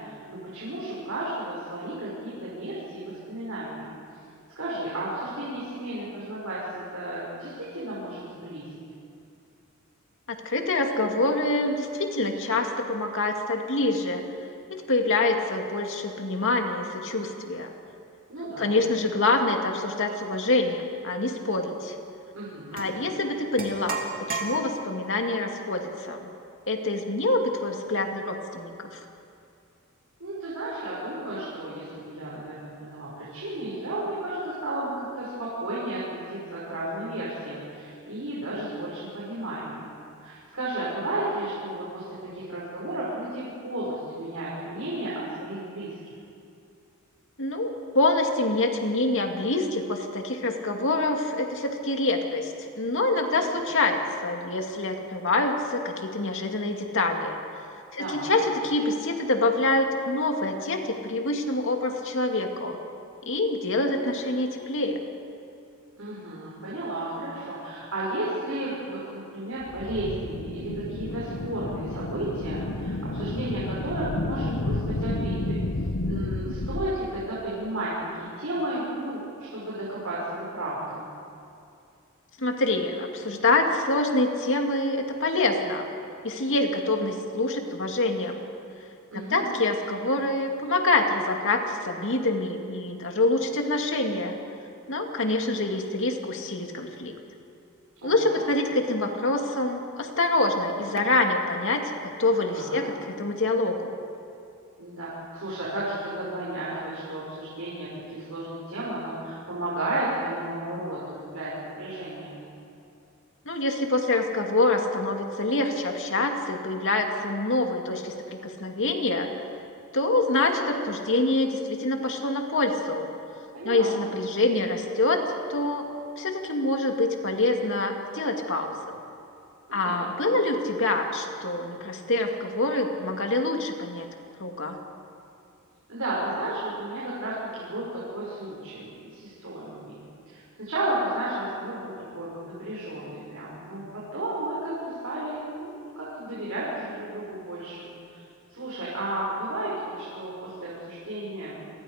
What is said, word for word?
Ну почему же у каждого свои какие-то версии и воспоминания? Скажи, а обсуждение семейных разногласий это действительно может сблизить? Открытые разговоры действительно часто помогают стать ближе, ведь появляется больше понимания и сочувствия. Ну да. Конечно же, главное это обсуждать с уважением, а не спорить. Мгм. А если бы ты поняла, почему воспоминания расходятся, это изменило бы твой взгляд на родственников? Ну, ты знаешь, я думаю, что если бы я, наверное, поняла причины, я, мне кажется, стала бы как-то спокойнее относиться к разным версиям и даже с большим пониманием. Скажи, а бывает ли, что вот после таких разговоров люди полностью меняют мнение о своих близких? Ну, полностью менять мнение о близких после таких разговоров– это все-таки редкость, но иногда случается, если открываются какие-то неожиданные детали. Все-таки Так. чаще такие беседы добавляют новые оттенки к привычному образу человеку и делают отношения теплее. Мгм. Поняла, хорошо. А если, вот, например, болезни или какие-то спорные события, обсуждение которых может вызвать обиды, м, стоит ли тогда поднимать такие темы, ну, чтобы докопаться до правды? Смотри, обсуждать сложные темы– это полезно, если есть готовность слушать с уважением. Иногда Мгм. такие разговоры помогают разобраться с обидами и даже улучшить отношения. Но, конечно же, есть риск усилить конфликт. Лучше Ого. подходить к этим вопросам осторожно и заранее понять, готовы ли все к Так. открытому диалогу. Да. Слушай, а как же тогда понять, э, что обсуждение таких сложных тем, оно помогает или наоборот добавляет напряжение? Ну, если после разговора становится легче общаться и появляются новые точки соприкосновения, то значит обсуждение действительно пошло на пользу. Но если Поняла. напряжение растет, то все-таки может быть полезно сделать паузу. А Так. было ли у тебя, что непростые разговоры помогали лучше понять друг друга? Да, ты знаешь, вот у меня как раз-таки был такой случай с сестрой моей. Сначала, ты знаешь, разговор был такой вот напряженный прям, но потом мы как-то стали, ну, как-то доверять уже друг другу больше. Слушай, а бывает ли, что после обсуждения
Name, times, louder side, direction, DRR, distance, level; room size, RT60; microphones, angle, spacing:
voice 1, 0.0-3.9 4.5-8.6 18.3-18.8 22.3-22.8 30.2-39.9 40.2-45.9 53.3-53.4 58.0-58.4 63.8-64.0 66.0-75.6 76.0-81.0 89.1-89.4 98.0-98.4 102.5-102.8 104.8-112.4 123.5-124.0 129.7-130.0 135.9-140.0 140.3-148.2 148.5-151.6, right 1 dB, 85° right, -7 dB, 6.2 m, -33 dB
voice 2, 10.4-14.3 14.7-17.7 18.4-21.9 22.7-26.3 26.7-29.0 47.4-57.4 57.9-62.8 63.3-65.0 82.4-85.9 86.2-88.4 89.1-94.3 94.9-97.1 98.0-103.9 113.5-119.3 119.9-123.1 123.6-125.2 125.5-125.9 126.2-129.0 129.7-134.1 134.4-134.8, left 2 dB, 65° left, 3 dB, 2.4 m, -26 dB
sound 1, 22.8-22.9 23.6-25.0, right 4 dB, 45° right, 2.8 m, -34 dB
sound 2, 69.6-76.9, left 2 dB, 85° left, 1.3 m, -31 dB
29.0 x 23.0 x 5.2 m, 2.6 s
head